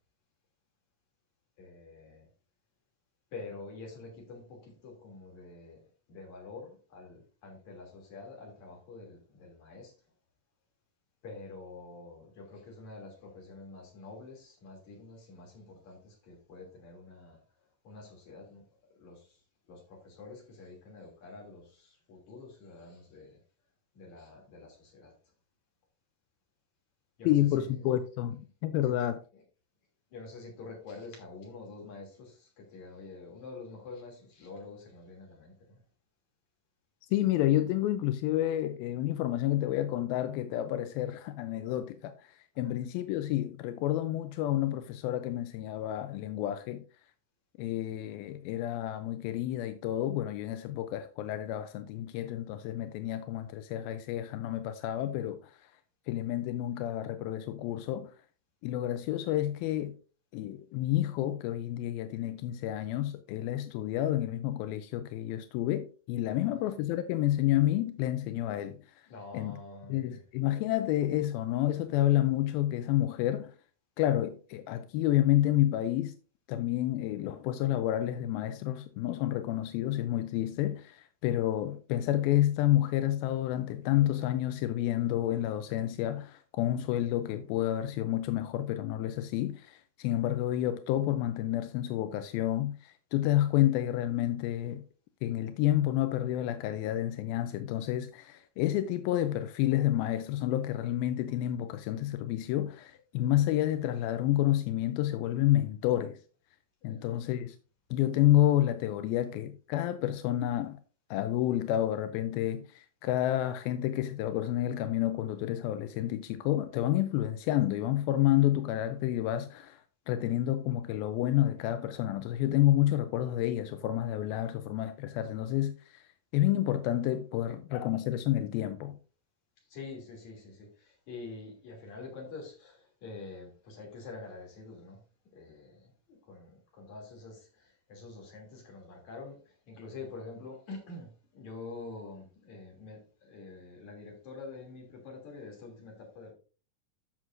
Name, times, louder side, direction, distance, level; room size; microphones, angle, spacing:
voice 1, 1.6-2.3 3.3-5.8 6.1-9.9 11.2-17.4 17.8-18.6 19.0-19.4 19.7-23.4 23.9-25.1 27.2-27.9 28.8-28.9 29.3-29.4 30.1-35.8 42.5-42.7 66.3-66.6 69.1-70.2 106.8-107.2 129.7-135.0 135.3-146.3, left 3 dB, 55° left, 4.0 m, -47 dB
voice 2, 27.3-29.2 37.1-42.1 42.6-46.8 47.6-55.4 56.1-58.1 58.6-59.9 60.3-68.8 69.3-69.6 69.9-73.5 74.0-76.1 76.5-94.8 95.2-106.2 106.8-107.6 107.9-110.8 111.1-119.8 120.1-126.0 126.3-129.0, left 13 dB, 85° left, 2.5 m, -29 dB
13.0 x 6.2 x 2.6 m
omnidirectional pair, 4.2 m